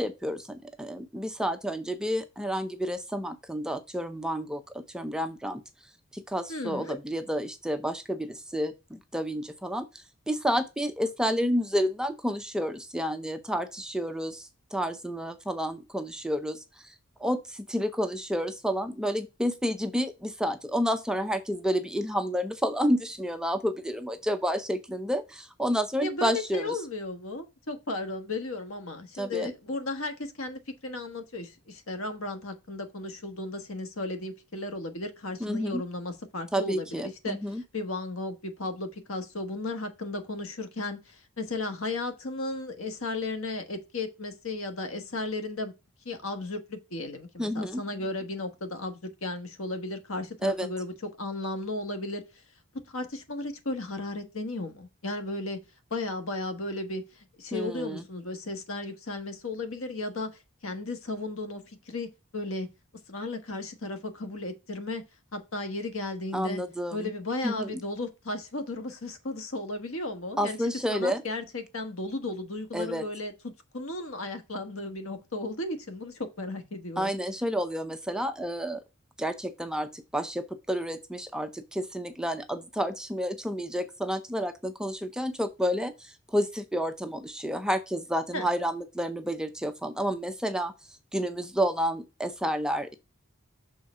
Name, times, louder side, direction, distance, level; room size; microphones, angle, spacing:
voice 1, 0.0-5.6 6.1-9.9 10.3-16.9 17.2-26.8 29.2-29.5 35.4-35.8 36.5-37.6 47.4-47.8 50.4-50.7 57.5-58.0 66.3-67.1 67.4-67.7 70.4-71.2 72.7-73.0 77.0-78.8 79.2-90.7 91.1-93.0, equal, 5° right, 0.6 m, -30 dB
voice 2, 6.5-7.0 26.0-37.4 37.7-45.7 46.0-52.2 52.9-55.6 55.9-60.3 60.6-62.7 63.1-65.0 65.3-66.6 66.9-70.6 70.9-77.1 88.3-88.5, left 2 dB, 80° left, 1.3 m, -35 dB
6.4 x 3.8 x 5.2 m
head